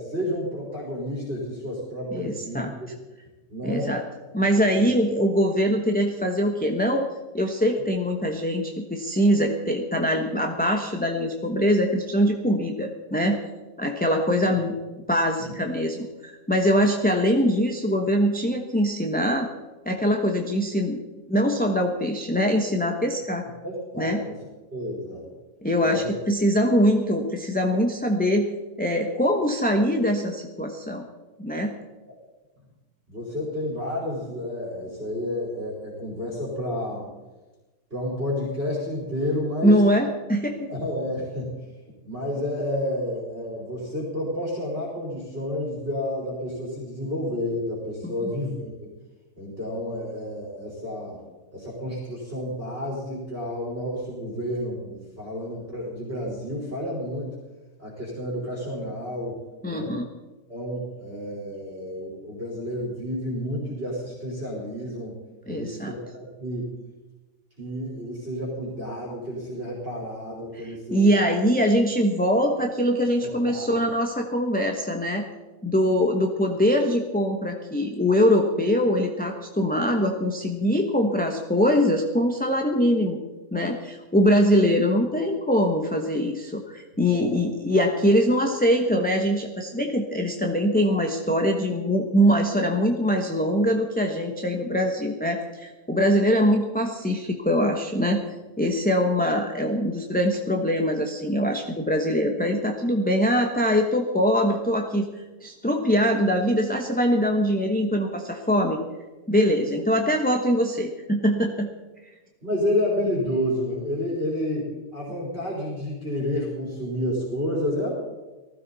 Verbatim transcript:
Sejam protagonistas de suas próprias Exato. vidas. Não... Exato. Mas aí o governo teria que fazer o quê? Não, eu sei que tem muita gente que precisa, que está abaixo da linha de pobreza, que eles precisam de comida, né? Aquela coisa básica mesmo. Mas eu acho que, além disso, o governo tinha que ensinar aquela coisa de ensinar, não só dar o peixe, né? Ensinar a pescar, né? Eu acho que precisa muito, precisa muito saber é, como sair dessa situação, né? Você tem vários, é, isso aí é, é, é conversa para um podcast inteiro, mas... Não é? é mas é, é você proporcionar condições da, da pessoa se desenvolver, da pessoa viver. Então, é, é, essa, essa construção básica, o nosso governo, falando de Brasil, falha muito a questão educacional. Uhum. Então, é, o brasileiro vive muito de assistencialismo. Exato. Que, que ele seja cuidado, que ele seja reparado. Que ele seja... E aí a gente volta àquilo que a gente começou na nossa conversa, né? Do, do poder de compra aqui. O europeu, ele está acostumado a conseguir comprar as coisas com o salário mínimo, né? O brasileiro não tem como fazer isso. E, e, e aqui eles não aceitam, né? A gente, se bem que eles também têm uma história, de, uma história muito mais longa do que a gente aí no Brasil, né? O brasileiro é muito pacífico, eu acho, né? Esse é, uma, é um dos grandes problemas, assim, eu acho que do brasileiro. Para ele tá tudo bem. Ah, tá, eu tô pobre, tô aqui estrupiado da vida. Ah, você vai me dar um dinheirinho para eu não passar fome? Beleza, então até voto em você. Mas ele é habilidoso, ele, ele, a vontade de querer consumir as coisas é,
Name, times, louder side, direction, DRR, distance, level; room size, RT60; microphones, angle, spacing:
voice 1, 0.0-2.9 3.5-3.9 4.5-4.8 14.4-14.5 15.4-15.5 23.6-24.4 24.7-25.2 25.8-26.1 33.1-37.0 37.9-39.8 40.7-41.6 42.0-48.9 49.4-51.2 51.5-57.4 57.8-59.4 59.7-60.0 60.5-65.2 65.5-66.7 67.6-71.3 73.2-73.7 87.1-87.5 112.4-117.9, left 1 dB, 35° right, -6 dB, 4.5 m, -30 dB
voice 2, 2.1-2.7 3.6-4.0 4.3-7.1 7.3-13.4 13.8-14.7 15.1-19.5 19.8-21.0 21.3-23.4 24.0-24.2 25.6-28.5 28.8-31.0 31.4-31.7 39.6-40.7 48.0-48.1 59.6-60.1 65.5-65.9 70.5-75.2 75.6-83.2 83.5-98.2 98.6-105.1 105.4-108.8 109.3-111.7, equal, 5° left, 2 dB, 1.0 m, -23 dB
19.0 x 16.0 x 4.2 m, 1.2 s
omnidirectional pair, 1.7 m